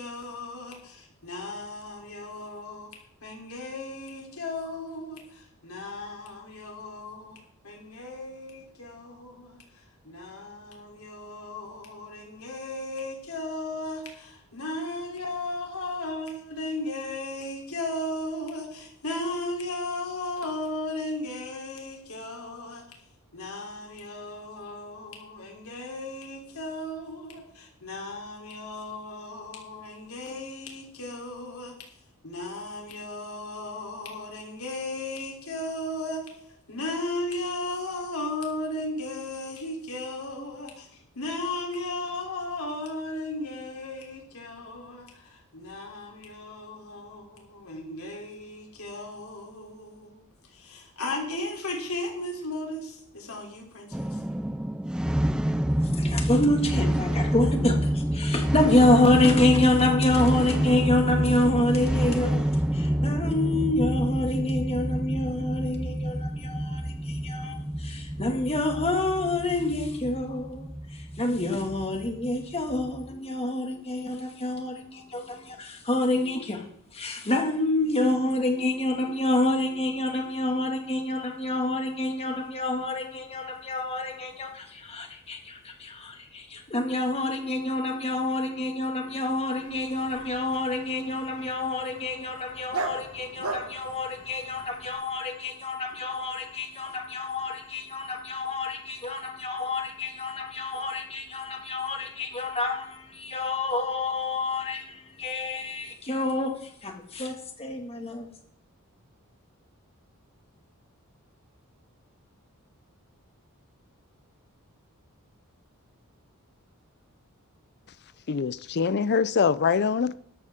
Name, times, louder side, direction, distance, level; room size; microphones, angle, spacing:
voice 1, 0.0-2.9 3.2-7.4 7.6-9.6 10.0-22.8 23.3-31.7 32.2-36.2 36.7-40.9 41.1-50.2 50.5-54.2, left 2 dB, 70° left, 3.2 m, -36 dB
sound 1, 53.9-73.1, right 1 dB, 5° right, 0.4 m, -28 dB
voice 2, 55.8-76.7 76.9-108.3, left 2 dB, 30° left, 2.0 m, -27 dB
Dog, 89.6-95.0, right 3 dB, 70° right, 1.7 m, -39 dB
voice 3, 118.3-120.1, left 5 dB, 50° left, 0.5 m, -24 dB
13.0 x 12.0 x 3.6 m
head